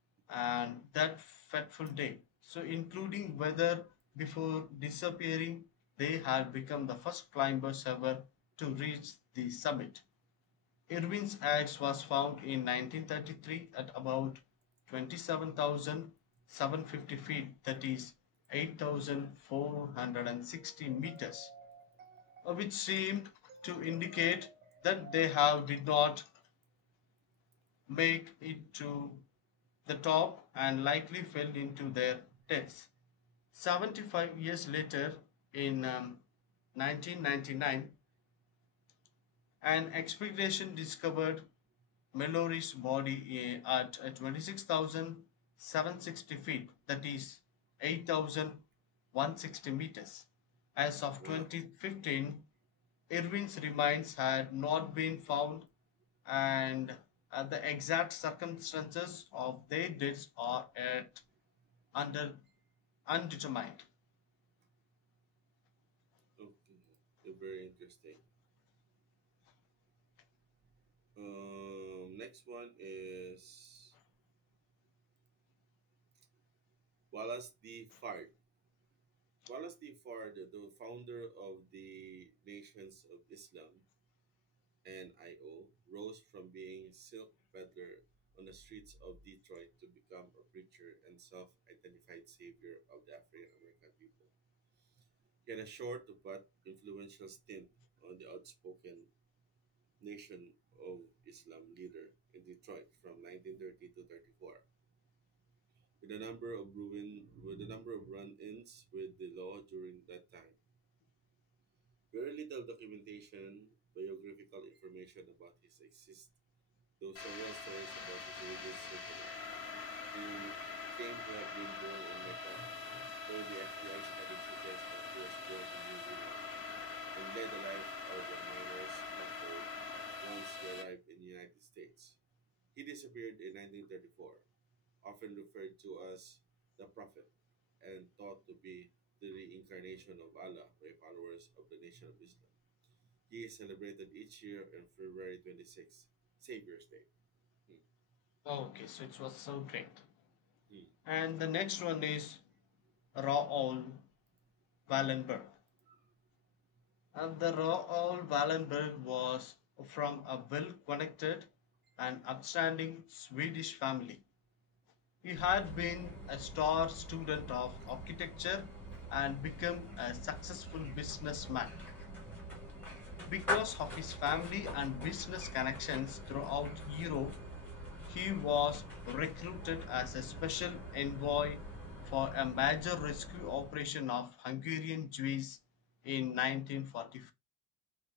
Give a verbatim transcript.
and that fateful day. So, including whether before disappearing they had become the first climbers ever to reach the summit. Irwin's axe was found in nineteen thirty-three at about twenty-seven thousand seven hundred fifty feet, that is eight thousand four hundred sixty meters, uh, which seemed to indicate that they have did not make it to the top and likely fell into their deaths. seventy-five years later, in um, nineteen ninety-nine, an expedition discovered Mallory's body eh, at uh, twenty-six thousand seven hundred sixty feet, that is eight thousand one hundred sixty meters. As of twenty fifteen, Irwin's remains had not been found, and uh, the exact circumstances of their deaths are yet under undetermined. Okay, okay, very interesting. Um, next one is Wallace D. Fard. Wallace D. Fard, the founder of the Nations of Islam, N I O, rose from being a silk peddler on the streets of Detroit to become a preacher and self identified savior of the African American people. He had a short but influential stint on the outspoken Nation of Islam leader in Detroit from nineteen thirty to thirty-four. With a number of ruin, with a number of run-ins with the law during that time. Very little documentation, biographical information about his exist, though several stories about his religious circling. He claimed to have been born in Mecca, though the F B I studied suggests that he was born in New Zealand and led a life of a miner's control once he arrived in the United States. He disappeared in nineteen thirty-four, often referred to as the Prophet, and thought to be the reincarnation of Allah by followers of the Nation of Islam. He is celebrated each year on February twenty-sixth, Savior's Day. Hmm. Okay, so it was so great. Hmm. And the next one is Raoul Wallenberg. And the Raoul Wallenberg was from a well connected and upstanding Swedish family. He had been a star student of architecture and become a successful businessman. Because of his family and business connections throughout Europe, he was recruited as a special envoy for a major rescue operation of Hungarian Jews in nineteen forty-five.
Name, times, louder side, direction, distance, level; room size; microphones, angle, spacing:
voice 1, 0.3-3.9 4.2-5.6 6.0-8.2 8.6-9.9 10.9-14.4 14.9-16.1 16.5-18.1 18.5-21.5 22.4-23.3 23.6-24.5 24.8-26.3 27.9-29.2 29.9-32.9 33.6-35.2 35.5-36.2 36.8-37.9 39.6-41.5 42.1-45.2 45.6-47.4 47.8-48.6 49.1-50.2 50.8-52.4 53.1-55.7 56.3-57.0 57.3-61.1 61.9-62.4 63.1-63.9 148.5-150.1 151.1-152.4 153.1-154.0 154.9-155.5 157.1-161.5 162.0-164.2 165.2-168.7 169.1-171.7 173.3-177.4 178.1-181.6 182.0-185.6 186.0-187.3, left 10 dB, 80° left, 0.6 m, -36 dB
voice 2, 20.5-22.6 23.5-25.2 32.0-32.2 51.2-51.5 53.1-53.4 66.4-66.8 67.2-68.2 71.2-73.9 77.1-78.3 79.5-83.8 84.8-88.0 88.4-93.9 95.5-97.7 98.0-99.1 100.0-104.6 106.0-110.5 112.1-115.5 115.8-116.3 117.0-119.3 120.1-120.6 120.9-126.4 127.1-129.7 130.2-131.5 131.8-132.1 132.8-134.4 135.0-136.4 136.8-137.3 137.8-138.9 139.2-142.3 143.3-146.0 146.4-147.0 147.7-147.8 150.7-150.9 155.9-156.0 170.6-171.1, right 5 dB, 30° right, 0.5 m, -49 dB
sound 1, 117.2-130.8, left 4 dB, 40° left, 0.8 m, -44 dB
sound 2, 165.4-184.0, equal, 5° left, 1.0 m, -45 dB
3.1 x 2.1 x 2.5 m
cardioid pair, 170°, 35 cm